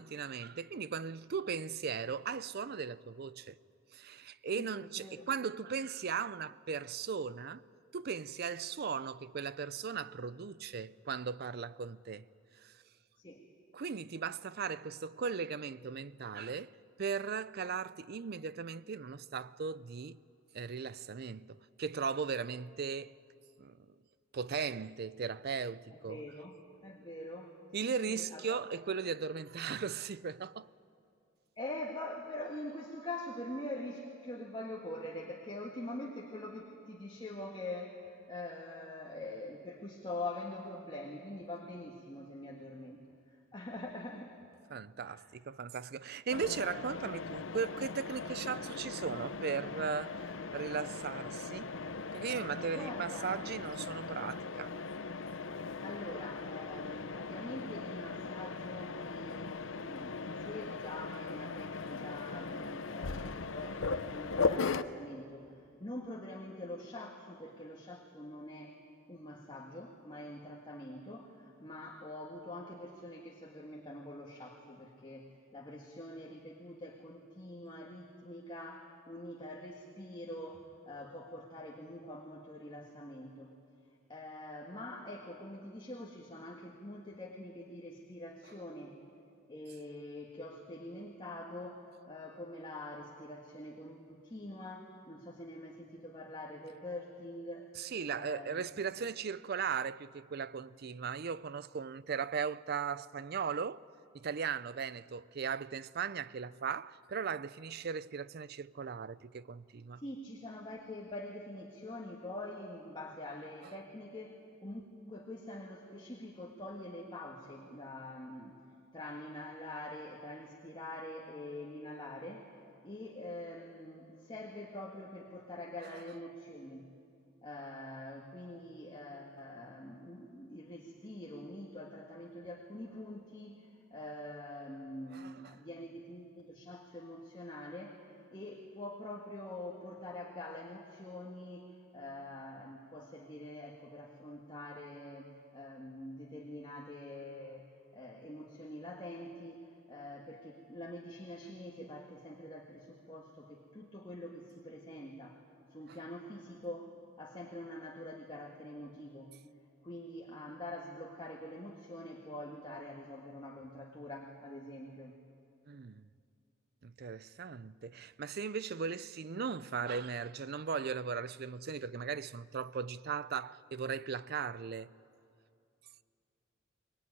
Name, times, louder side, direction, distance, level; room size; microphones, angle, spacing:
voice 1, 0.0-3.6 3.9-7.6 7.9-12.2 12.6-12.7 13.7-20.2 20.5-23.1 23.6-23.9 24.3-26.2 27.7-30.7 44.7-51.7 52.1-54.7 97.8-103.8 104.1-110.0 125.9-126.0 135.1-135.6 155.9-156.0 165.7-166.1 166.8-174.9, right 6 dB, 55° right, 0.5 m, -38 dB
voice 2, 4.5-5.3 13.2-13.4 25.9-27.5 27.8-28.6 31.6-43.0 43.3-44.3 45.0-45.2 52.7-53.5 55.8-65.4 65.8-68.8 69.1-83.5 84.1-89.0 89.5-97.7 98.1-98.5 110.0-118.6 118.9-122.5 122.8-126.8 127.4-133.6 133.9-155.4 155.7-159.3 159.8-165.1, left 1 dB, 25° left, 1.8 m, -45 dB
Mechanisms, 46.3-64.8, left 4 dB, 90° left, 0.8 m, -39 dB
23.5 x 20.0 x 9.7 m
head